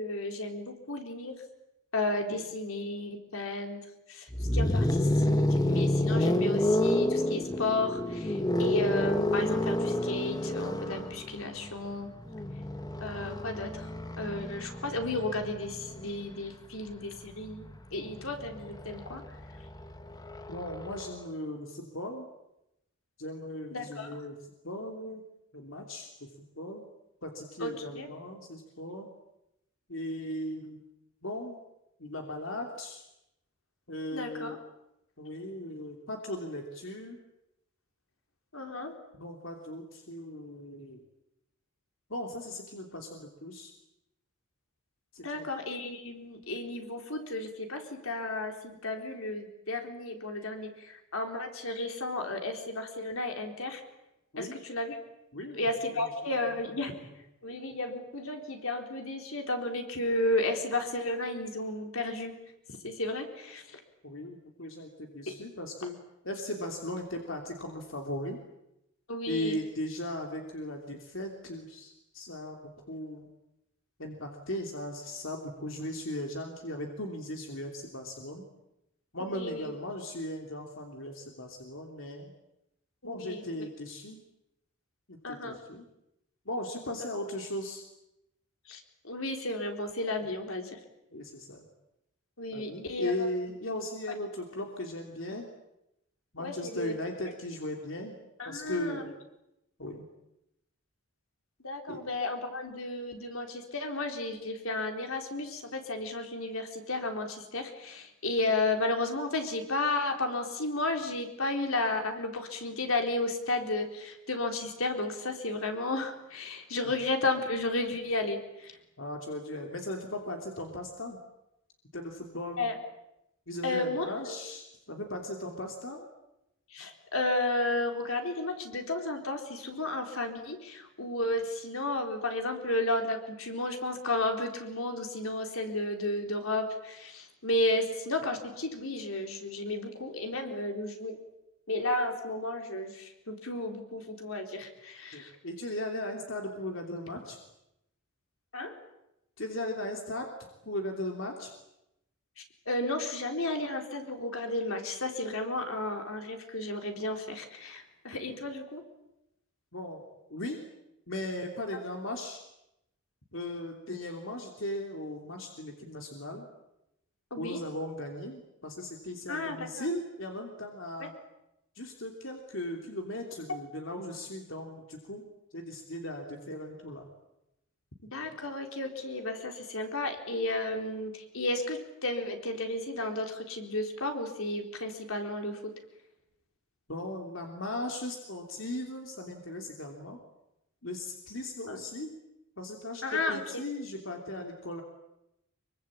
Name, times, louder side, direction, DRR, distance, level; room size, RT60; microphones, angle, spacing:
voice 1, 0.0-1.4 1.9-3.8 4.1-12.1 13.0-13.9 14.2-17.7 17.9-19.2 23.7-24.1 27.6-27.7 28.0-28.1 34.1-34.6 38.5-38.9 45.2-53.8 54.4-55.0 55.6-56.9 57.4-62.3 62.8-63.8 69.1-69.6 79.3-79.7 83.0-83.6 85.2-85.6 88.7-90.8 92.4-93.3 96.4-96.9 98.4-99.0 101.6-118.8 122.6-122.7 123.6-124.4 126.7-141.2 141.7-145.3 148.5-148.8 152.4-158.8 167.3-167.6 169.3-169.9 171.0-171.1 178.1-185.7 191.7-191.8 193.0-193.4, left 2 dB, 85° left, 5 dB, 4.0 m, -33 dB
sound 1, 4.3-16.3 17.5-21.1, left 1 dB, 20° left, 1.0 m, -29 dB
voice 2, 20.5-22.3 23.2-24.4 24.6-25.2 25.5-26.3 26.5-26.8 27.2-29.1 29.9-30.8 31.2-31.5 32.0-33.1 33.9-34.6 35.2-37.2 39.2-41.0 42.1-43.7 45.1-45.5 54.3-54.6 55.3-56.5 64.0-66.0 66.2-68.4 69.3-73.3 74.0-78.5 79.1-82.3 83.0-84.2 85.1-85.9 86.4-87.8 90.2-90.3 91.1-91.7 92.5-95.5 96.3-98.1 98.4-99.1 99.8-100.1 101.9-102.0 119.0-121.2 121.9-122.7 123.5-126.0 145.1-147.4 149.4-150.3 150.6-151.5 158.2-158.4 159.7-160.0 160.3-160.6 161.1-162.4 163.3-166.5 167.4-171.1 171.7-175.2 175.5-177.1 186.9-190.2 190.8-192.1 192.6-194.8, left 1 dB, 70° left, 3 dB, 3.0 m, -38 dB
25.5 x 24.0 x 8.7 m, 0.86 s
head